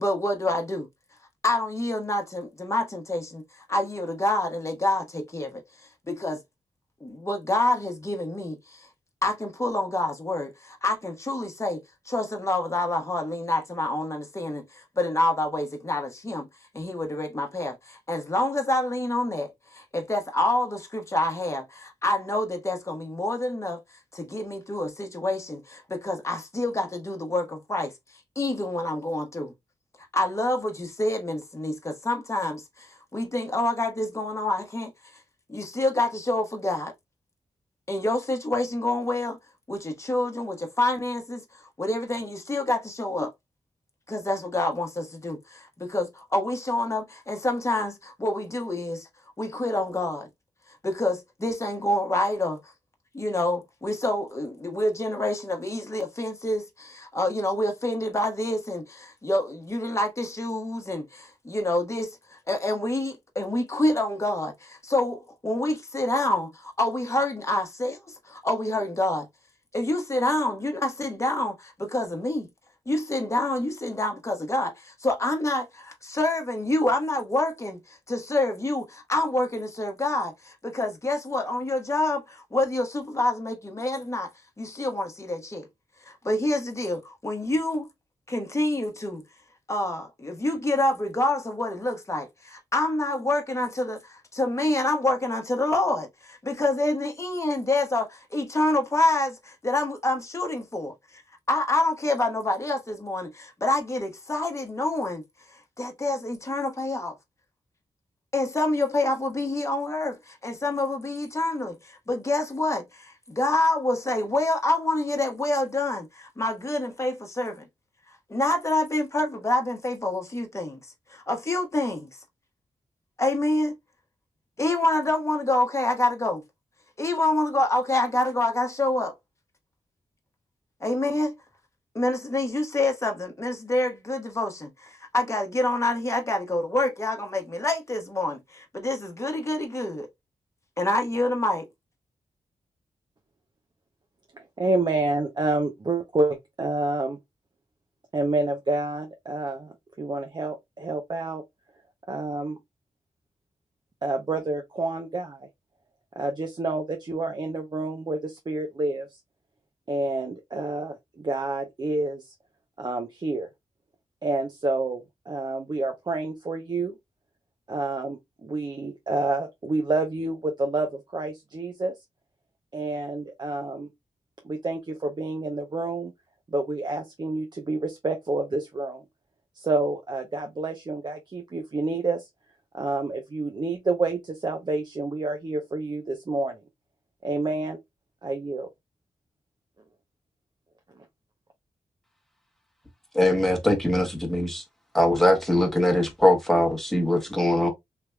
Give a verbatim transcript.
But what do I do? I don't yield not to, to my temptation. I yield to God and let God take care of it. Because what God has given me, I can pull on God's word. I can truly say, trust in the Lord with all thy heart, lean not to my own understanding, but in all thy ways acknowledge him, and he will direct my path. As long as I lean on that, if that's all the scripture I have, I know that that's going to be more than enough to get me through a situation, because I still got to do the work of Christ, even when I'm going through. I love what you said, Minister Denise, because sometimes we think, oh, I got this going on, I can't. You still got to show up for God. In your situation going well, with your children, with your finances, with everything, you still got to show up. Because that's what God wants us to do. Because are we showing up? And sometimes what we do is we quit on God. Because this ain't going right, or, you know, we're so, we're a generation of easily offenses. Uh, you know, we're offended by this, and yo, you didn't like the shoes, and, you know, this. And we and we quit on God. So when we sit down, are we hurting ourselves or are we hurting God? If you sit down, you're not sitting down because of me. You sitting down, you sitting down because of God. So I'm not serving you. I'm not working to serve you. I'm working to serve God. Because guess what? On your job, whether your supervisor make you mad or not, you still want to see that check. But here's the deal. When you continue to Uh, if you get up, regardless of what it looks like, I'm not working unto the to man. I'm working unto the Lord, because in the end, there's a eternal prize that I'm I'm shooting for. I, I don't care about nobody else this morning, but I get excited knowing that there's eternal payoff. And some of your payoff will be here on earth, and some of it will be eternally. But guess what? God will say, well, I want to hear that, well done, my good and faithful servant. Not that I've been perfect, but I've been faithful with a few things. A few things. Amen. Even when I don't want to go, okay, I got to go. Even when I want to go, okay, I got to go. I got to show up. Amen. Minister Denise, you said something. Minister Derek, good devotion. I got to get on out of here. I got to go to work. Y'all going to make me late this morning. But this is goody, goody, good. And I yield the mic. Amen. Um, real quick, um, and men of God, uh, if you want to help help out, um, uh, Brother Quan Guy, uh, just know that you are in the room where the Spirit lives, and uh, God is um, here. And so uh, we are praying for you. Um, we uh, we love you with the love of Christ Jesus, and um, we thank you for being in the room. But we're asking you to be respectful of this room. So uh, God bless you and God keep you if you need us. Um, if you need the way to salvation, we are here for you this morning. Amen. I yield. Amen. Thank you, Minister Denise. I was actually looking at his profile to see what's going on.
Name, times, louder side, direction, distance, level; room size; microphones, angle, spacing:
voice 1, 0.0-0.9 1.4-3.4 3.7-5.6 6.1-6.4 7.0-8.9 9.2-16.5 16.7-23.8 24.1-27.9 28.4-29.5 30.1-34.9 35.5-36.9 37.9-39.4 39.7-43.3 44.1-49.1 49.4-50.3 50.8-52.6 53.1-69.3 69.7-72.5 72.9-84.3 84.6-85.7 86.1-87.9 88.3-89.2 89.7-101.2 101.5-105.2 105.8-107.2 108.3-117.6 118.3-120.8 121.1-122.1 123.2-123.7 124.6-126.4 127.0-129.1 130.8-131.3 131.9-140.1 140.8-141.7, left 2 dB, 25° left, 1.1 m, -27 dB
voice 2, 144.3-147.2 148.1-149.7 150.0-151.4 152.1-152.6 154.0-155.5 156.2-159.1 159.9-162.3 162.8-163.5 164.2-167.0 167.7-171.9 172.7-173.9 174.4-176.1 176.5-179.0 179.5-182.3 182.7-186.6 187.2-187.8 188.2-188.7, right 2 dB, 40° right, 0.7 m, -28 dB
voice 3, 193.1-194.6 194.9-197.7, left 1 dB, 5° left, 1.2 m, -21 dB
3.3 x 2.9 x 2.2 m
cardioid pair, 70°, 12 cm